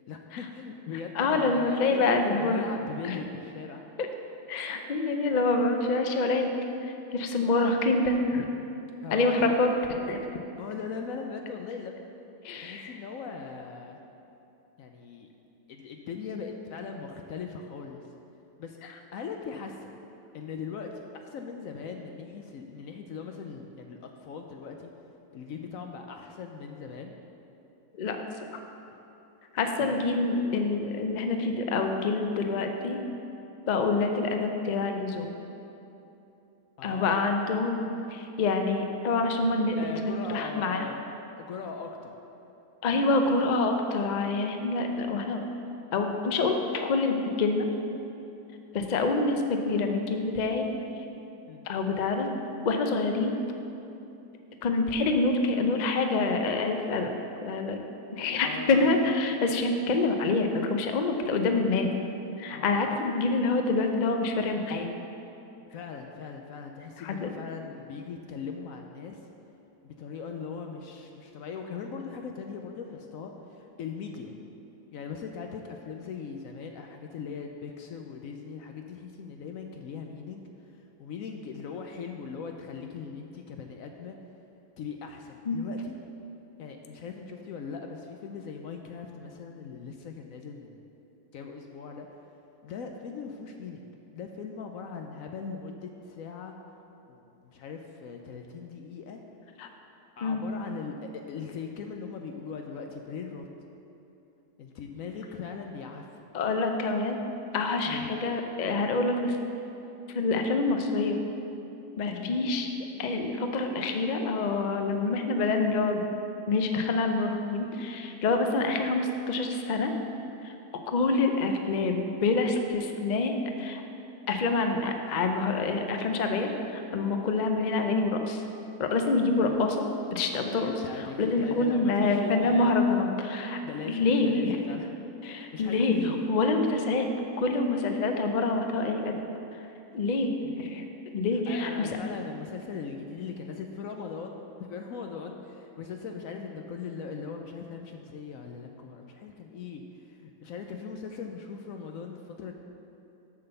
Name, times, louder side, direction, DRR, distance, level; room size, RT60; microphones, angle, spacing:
voice 1, 0.1-3.8 9.0-9.6 10.6-11.9 12.6-14.0 14.8-15.3 15.7-18.0 18.6-18.8 19.1-19.9 20.3-21.0 21.3-24.9 25.3-27.1 29.8-30.0 36.8-37.2 39.8-41.0 41.3-42.1 51.5-51.6 58.4-59.1 62.5-63.0 65.7-69.2 69.8-74.3 74.9-80.5 81.0-84.2 84.8-86.0 86.6-90.8 91.3-92.1 92.6-93.8 94.1-96.5 97.1-99.2 100.2-103.5 104.6-106.2 107.8-108.1 112.1-112.3 129.3-129.6 130.6-132.7 133.6-134.9 135.3-136.2 140.4-140.6 141.3-152.5, left 5 dB, 70° left, 3 dB, 0.9 m, -39 dB
voice 2, 1.1-2.6 3.0-3.2 4.0-4.1 4.5-6.5 6.8-8.5 9.1-10.4 12.4-12.9 28.0-28.2 29.5-33.0 33.7-35.3 36.8-37.8 38.1-40.8 42.8-45.5 45.9-47.7 48.7-50.7 51.7-52.3 52.6-53.3 54.6-57.1 57.4-57.8 58.1-61.9 62.4-64.9 67.0-67.3 85.5-85.6 99.6-99.7 100.2-100.4 106.3-107.2 107.5-109.4 110.1-111.2 112.0-112.7 113.0-116.0 116.5-119.9 120.4-120.5 120.9-123.8 124.3-128.4 128.8-133.6 133.9-134.6 135.2-137.1 137.4-139.2 139.9-140.3 140.6-140.8 141.1-141.9, left 3 dB, 85° left, 4 dB, 0.4 m, -26 dB
7.4 x 5.9 x 6.7 m, 2.9 s
omnidirectional pair, 1.7 m